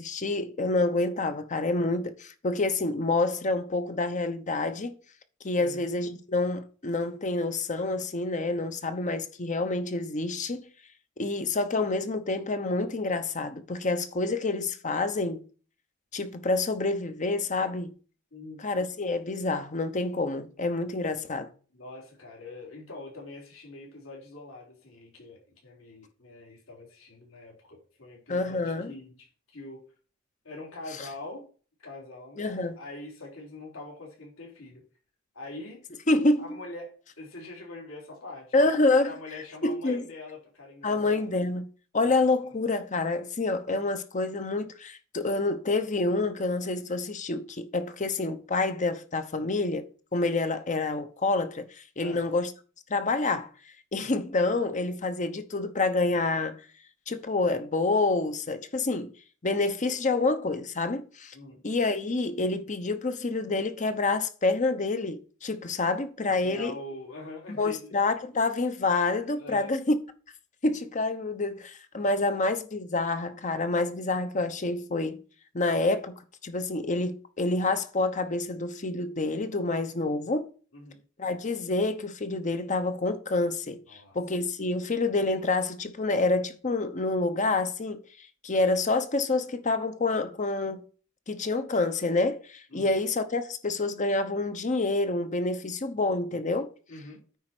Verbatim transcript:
assistir, eu não aguentava, cara, é muito, porque assim, mostra um pouco da realidade que às vezes a gente não, não tem noção, assim, né, não sabe mais que realmente existe, e só que ao mesmo tempo é muito engraçado, porque as coisas que eles fazem, tipo, para sobreviver, sabe? Hum. Cara, assim, é bizarro, não tem como, é muito engraçado. Nossa, cara. eu- Então, eu também assisti meio episódio isolado, assim, aí que, que a minha, minha ex estava assistindo na época. Foi um episódio Aham, que, que o, era um casal, casal, né? aham. Aí, só que eles não estavam conseguindo ter filho. Aí, a Sim. mulher. Você já chegou a ver essa parte? Que a, que a Aham. mulher chama a mãe dela pra cara A mãe engraçado. dela. Olha a loucura, cara. Assim, ó, é umas coisas muito. tu- eu não- Teve um que eu não sei se tu assistiu, que é porque assim, o pai da, da família, como ele era, era alcoólatra, ele não Ah, gostava de trabalhar. Então, ele fazia de tudo para ganhar, tipo, é, bolsa, tipo assim, benefício de alguma coisa, sabe? hum. E aí, ele pediu pro filho dele quebrar as pernas dele, tipo, sabe? Pra Pra ganhar ele o. Aham, entendi. mostrar que estava inválido para Ah, ganhar. Tipo, ai, meu Deus. Mas a mais bizarra, cara, a mais bizarra que eu achei foi na época que, tipo assim, ele, ele raspou a cabeça do filho dele, do mais novo, uhum. para dizer que o filho dele estava com câncer. Porque Nossa. se o filho dele entrasse, tipo, né, era tipo um- num lugar assim, que era só as pessoas que estavam com, a- com que tinham câncer, né? E Uhum. aí só que essas pessoas ganhavam um dinheiro, um benefício bom, entendeu? Uhum.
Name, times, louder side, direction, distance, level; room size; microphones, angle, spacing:
voice 1, 0.0-5.0 5.4-10.6 11.2-15.5 16.1-17.9 18.6-21.5 28.3-28.9 32.4-32.8 36.1-36.5 38.5-39.1 39.6-40.1 40.8-41.7 41.9-52.5 52.9-53.5 53.9-56.6 57.1-59.1 59.4-61.4 61.6-66.8 67.6-70.0 70.6-75.2 75.5-80.5 81.2-90.8 91.3-96.7, left 3 dB, 35° left, 0.8 m, -28 dB
voice 2, 18.3-18.6 21.7-29.3 29.5-29.9 30.4-31.5 31.8-34.8 35.3-35.9 36.4-41.3 42.2-42.5 52.0-52.3 54.0-54.1 61.3-61.6 66.3-67.9 69.4-69.7 80.7-81.0 83.9-84.2 92.7-92.9 96.9-97.2, left 2 dB, 75° left, 3.5 m, -44 dB
9.4 x 4.3 x 5.9 m
head